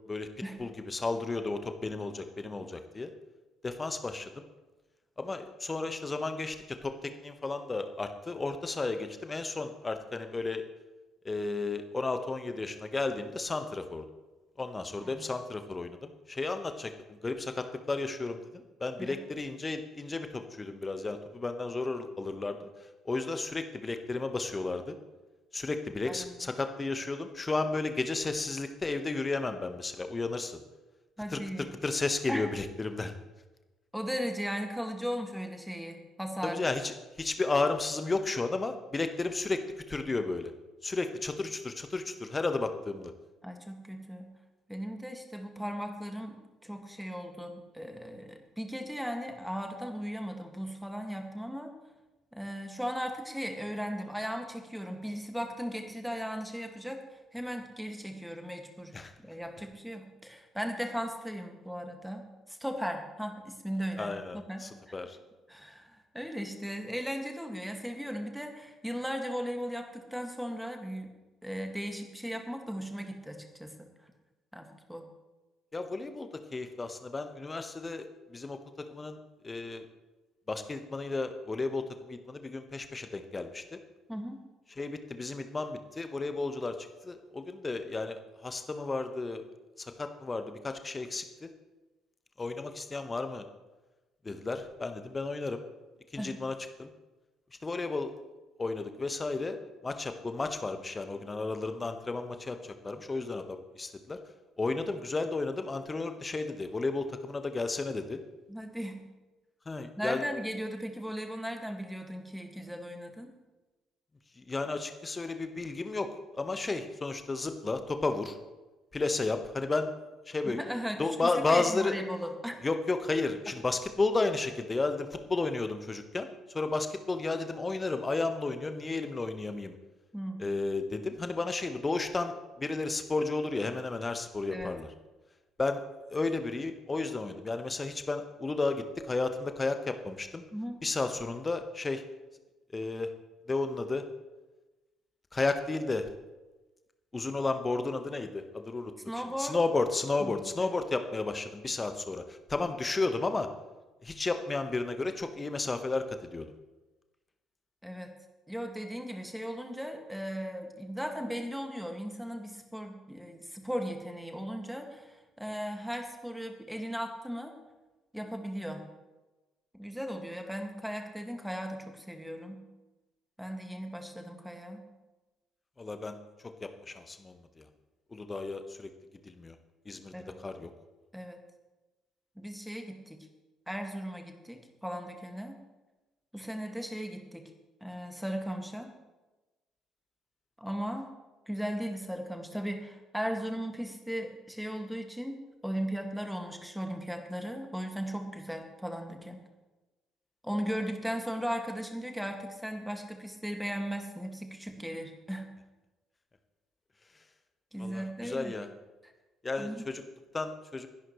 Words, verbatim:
Böyle pitbull gibi saldırıyordu, o top benim olacak, benim olacak diye. Defans başladım. Ama sonra işte zaman geçtikçe top tekniğim falan da arttı. Orta sahaya geçtim. En son artık hani böyle e, on altı on yedi yaşına geldiğimde santrafordum. Ondan sonra da hep santrafor oynadım. Şeyi anlatacaktım. Garip sakatlıklar yaşıyorum dedim. Ben bilekleri ince ince bir topçuydum biraz. Yani topu benden zor alırlardı. O yüzden sürekli bileklerime basıyorlardı. Sürekli bilek sakatlığı yaşıyordum. Şu an böyle gece sessizlikte evde yürüyemem ben mesela. Uyanırsın. Kıtır Hadi. kıtır kıtır ses geliyor bileklerimden. O derece yani kalıcı olmuş öyle şeyi, Tabii ya hasarı. hiç hiçbir ağrımsızım yok şu an ama bileklerim sürekli kütürdüyor böyle. Sürekli çatır çutur çatır çutur her adım attığımda. Ay çok kötü. Benim de işte bu parmaklarım çok şey oldu. Ee, bir gece yani ağrıdan uyuyamadım. Buz falan yaptım ama e, şu an artık şey öğrendim. Ayağımı çekiyorum. Birisi baktım getirdi ayağını şey yapacak. Hemen geri çekiyorum mecbur. E, yapacak bir şey yok. Ben de defanstayım bu arada. Stoper. Ha isminde öyle. Aynen, Stoper. süper. Öyle işte eğlenceli oluyor ya seviyorum. Bir de yıllarca voleybol yaptıktan sonra bir, e, değişik bir şey yapmak da hoşuma gitti açıkçası. Ha, futbol. Ya voleybol da keyifli aslında. Ben üniversitede bizim okul takımının e, basket idmanıyla voleybol takımı idmanı bir gün peş peşe denk gelmişti. Hı hı. Şey bitti, bizim idman bitti, voleybolcular çıktı. O gün de yani hasta mı vardı, sakat mı vardı, birkaç kişi eksikti. Oynamak isteyen var mı dediler. Ben dedim ben oynarım. İkinci idmana çıktım. İşte voleybol oynadık vesaire. Maç yap, bu maç varmış yani o gün aralarında antrenman maçı yapacaklarmış. O yüzden adam istediler. Oynadım, güzel de oynadım. Antrenör de şey dedi, voleybol takımına da gelsene dedi. Hadi. Ha, gel, Nereden geliyordu peki voleybol? Nereden biliyordun ki güzel oynadın? yani açıkçası öyle bir bilgim yok. Ama şey sonuçta zıpla, topa vur, plase yap. Hani ben şey böyle do- ba- Küçümsemeyelim bazıları voleybolu. yok yok hayır. Şimdi basketbol da aynı şekilde. Ya dedim futbol oynuyordum çocukken. Sonra basketbol ya dedim oynarım. Ayağımla oynuyorum. Niye elimle oynayamayayım? Hı, Ee, dedim. Hani bana şey bu doğuştan birileri sporcu olur ya hemen hemen her sporu evet. yaparlar. Ben öyle biriyim. O yüzden oynadım. Yani mesela hiç ben Uludağ'a gittik. Hayatımda kayak yapmamıştım. Hı. Bir saat sonunda şey e, ne onun adı? Kayak değil de uzun olan board'un adı neydi? Adını unuttum şimdi. Snowboard. Snowboard, snowboard. Snowboard yapmaya başladım bir saat sonra. Tamam düşüyordum ama hiç yapmayan birine göre çok iyi mesafeler kat ediyordum. Evet. Yo dediğin gibi şey olunca e, zaten belli oluyor. İnsanın bir spor e, spor yeteneği olunca e, her sporu eline attı mı yapabiliyor. Güzel oluyor ya. Ben kayak dedin, kayağı da çok seviyorum. Ben de yeni başladım kayağa. Valla ben çok yapma şansım olmadı ya. Uludağ'a sürekli gidilmiyor. İzmir'de de Evet. kar yok. Evet. Biz şeye gittik. Erzurum'a gittik. Palandöken'e. Bu sene de şeye gittik. e, Sarıkamış'a. Ama güzel değildi Sarıkamış. Tabii Erzurum'un pisti şey olduğu için olimpiyatlar olmuş, kış olimpiyatları. O yüzden çok güzel Palandöken. Onu gördükten sonra arkadaşım diyor ki artık sen başka pistleri beğenmezsin. Hepsi küçük gelir. Valla Güzel değil güzel mi? ya. Yani Hı. çocukluktan çocuk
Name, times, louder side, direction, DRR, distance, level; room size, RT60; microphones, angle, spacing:
voice 1, 0.6-3.1 3.6-4.4 5.2-10.6 11.2-14.1 14.6-22.7 23.0-25.0 25.5-30.6 31.3-33.1 36.4-39.6 39.9-40.5 40.8-43.1 58.9-59.1 64.0-65.2 75.7-79.2 79.4-79.9 80.5-83.8 84.8-89.4 89.8-91.5 92.4-93.5 94.2-95.6 96.1-96.5 96.8-96.9 97.6-98.1 98.6-99.6 99.8-104.2 104.6-108.2 109.7-110.3 114.4-116.1 116.4-118.4 118.9-119.9 120.3-120.6 121.0-122.0 122.6-126.3 126.5-129.8 130.4-134.9 135.6-135.8 136.1-140.4 140.8-142.0 142.7-143.1 143.5-144.0 145.3-146.1 147.1-148.9 149.4-153.5 154.0-156.5 175.8-176.2 176.6-177.6 178.1-178.9 179.2-179.5 179.8-180.1 180.4-180.7 207.8-208.7 209.4-210.0 210.3-210.9, left 3 dB, 25° left, 8 dB, 1.3 m, -33 dB
voice 2, 26.1-26.5 31.2-31.7 32.3-32.4 33.9-36.6 43.4-44.3 44.7-51.7 52.3-65.0 65.5-71.1 71.4-74.1 74.5-75.1 84.1-84.4 96.2-96.4 108.5-109.0 110.0-113.3 120.4-122.6 130.1-130.4 134.5-134.7 140.5-140.8 149.1-149.6 150.2-150.7 152.6-152.7 157.8-158.1 158.5-167.5 168.1-168.9 169.7-172.7 173.4-174.8 180.1-180.4 181.1-181.4 182.4-183.3 183.7-185.6 186.3-187.5 187.8-188.9 190.6-191.1 191.5-195.4 195.6-199.4 200.4-205.5 207.7-208.5 209.0-209.1 209.6-209.8, equal, ahead, 4 dB, 2.1 m, -37 dB
20.5 x 11.0 x 3.2 m, 1.1 s
figure-of-eight pair, 50°, 0 cm